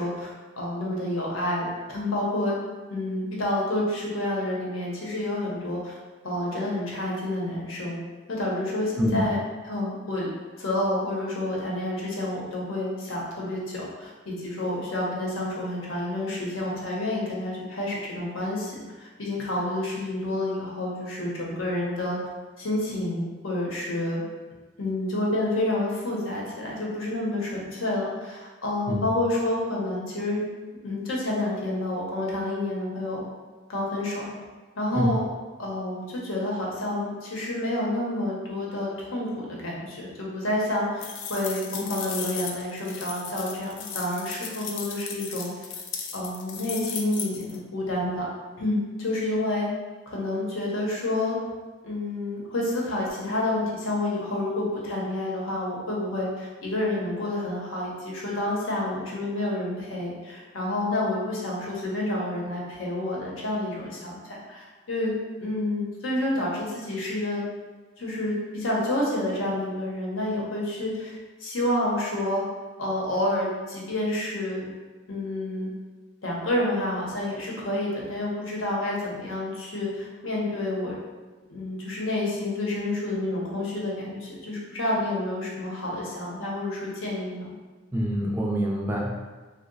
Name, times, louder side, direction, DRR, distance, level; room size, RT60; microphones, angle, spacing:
voice 1, 0.0-2.5 2.9-5.9 6.2-8.0 8.3-9.4 9.6-10.3 10.6-18.7 19.0-22.2 22.6-24.2 24.8-30.4 30.8-33.2 33.7-34.3 34.8-35.2 35.6-45.5 46.1-48.3 48.6-49.7 50.1-51.4 51.8-65.1 65.4-67.5 68.0-71.1 71.4-72.4 72.8-74.7 75.1-75.7 76.2-80.9 81.5-87.5, left 1 dB, 85° left, -4 dB, 0.8 m, -29 dB
voice 2, 9.0-9.3 28.9-29.0 34.9-35.1 87.9-89.2, equal, 10° right, -3 dB, 0.3 m, -26 dB
sound 1, 41.0-47.6, left 6 dB, 65° left, 0.4 m, -36 dB
2.7 x 2.0 x 3.8 m, 1.3 s
head